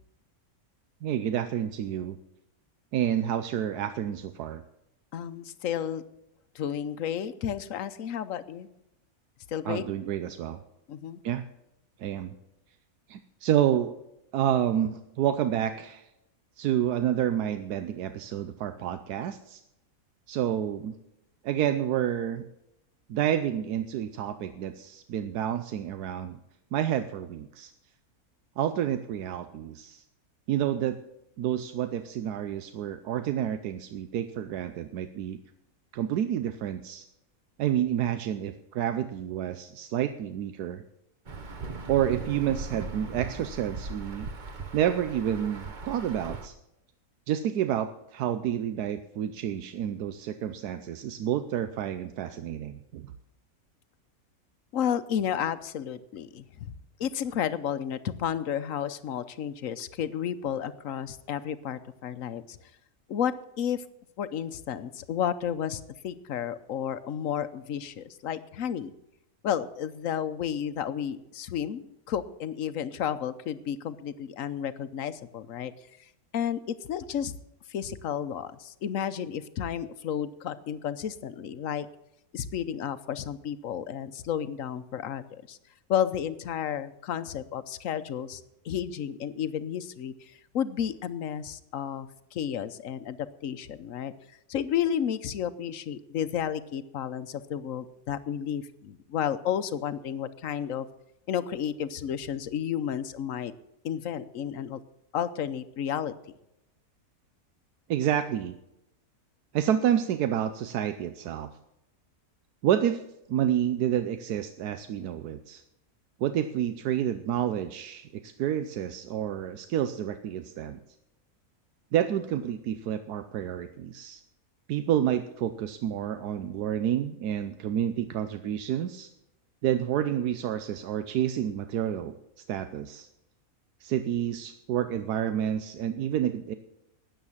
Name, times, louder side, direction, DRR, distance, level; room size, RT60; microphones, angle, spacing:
voice 1, 1.0-2.2 2.9-4.6 9.6-10.6 11.2-11.4 12.0-12.3 13.1-13.9 14.3-16.1 16.6-19.6 20.3-20.9 21.4-22.4 23.1-26.4 26.7-27.7 28.6-30.0 30.5-31.0 31.4-35.4 35.9-37.1 37.6-40.8 41.9-44.3 44.7-46.5 47.3-53.1 107.9-108.6 109.5-111.5 112.6-113.0 113.3-115.6 116.2-120.8 121.9-124.2 124.7-129.1 129.6-133.1 133.8-136.5, right 10 dB, 85° right, 10 dB, 1.2 m, -29 dB
voice 2, 5.1-6.0 6.5-8.7 9.5-9.8 10.9-11.2 54.7-56.7 57.0-62.6 63.1-63.8 64.2-68.9 69.4-75.7 76.3-77.3 77.7-81.9 82.3-85.6 85.9-93.2 93.4-94.1 94.5-100.9 101.3-103.5 103.8-104.8 105.1-106.1, left 9 dB, 65° left, 13 dB, 1.1 m, -32 dB
Insect / Thunder / Rain, 41.3-46.5, right 3 dB, 35° right, 0.9 m, -39 dB
13.0 x 9.2 x 7.2 m, 0.85 s
omnidirectional pair, 1.6 m